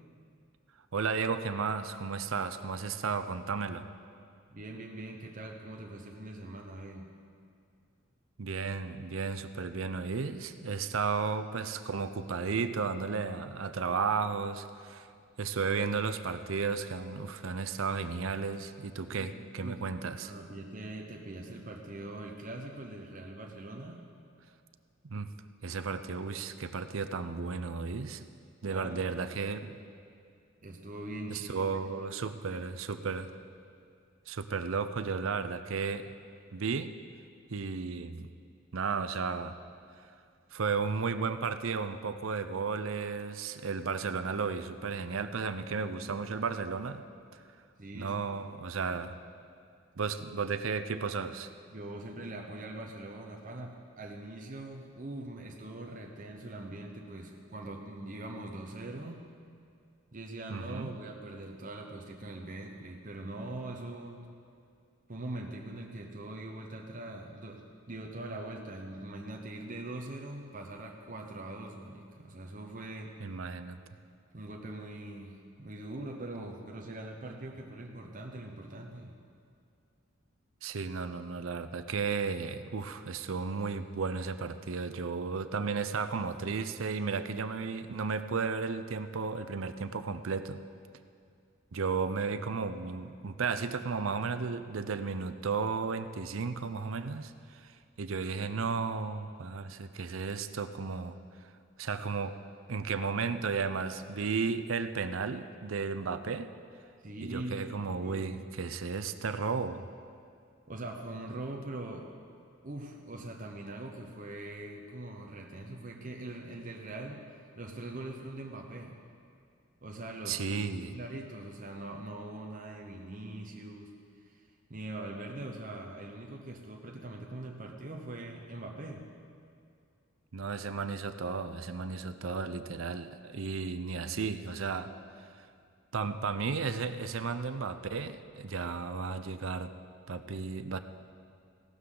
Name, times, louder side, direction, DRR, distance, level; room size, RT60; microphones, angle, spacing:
voice 1, 0.9-3.9 8.4-15.1 15.4-20.3 25.0-25.3 25.6-28.2 28.6-29.8 31.3-33.3 34.3-36.1 36.5-36.9 37.5-38.3 38.7-39.6 40.5-47.0 47.3-47.4 47.9-49.2 50.0-51.5 60.5-60.9 73.2-73.8 80.6-90.6 91.7-101.2 101.8-102.4 102.7-106.5 107.2-109.9 120.3-120.9 130.3-134.9 135.2-135.3 135.9-139.7 140.1-140.8, right 5 dB, 75° right, 11 dB, 0.6 m, -34 dB
voice 2, 4.5-7.1 19.1-19.3 19.6-19.8 20.2-24.1 28.6-29.3 30.6-33.1 47.8-48.2 51.7-59.3 60.1-64.3 65.1-73.2 74.3-79.2 107.0-108.4 110.7-112.2 112.6-119.0 119.8-120.4 120.9-124.0 124.3-124.4 124.7-129.1, right 2 dB, 40° right, 1 dB, 0.9 m, -42 dB
16.5 x 12.5 x 3.9 m, 2.3 s
head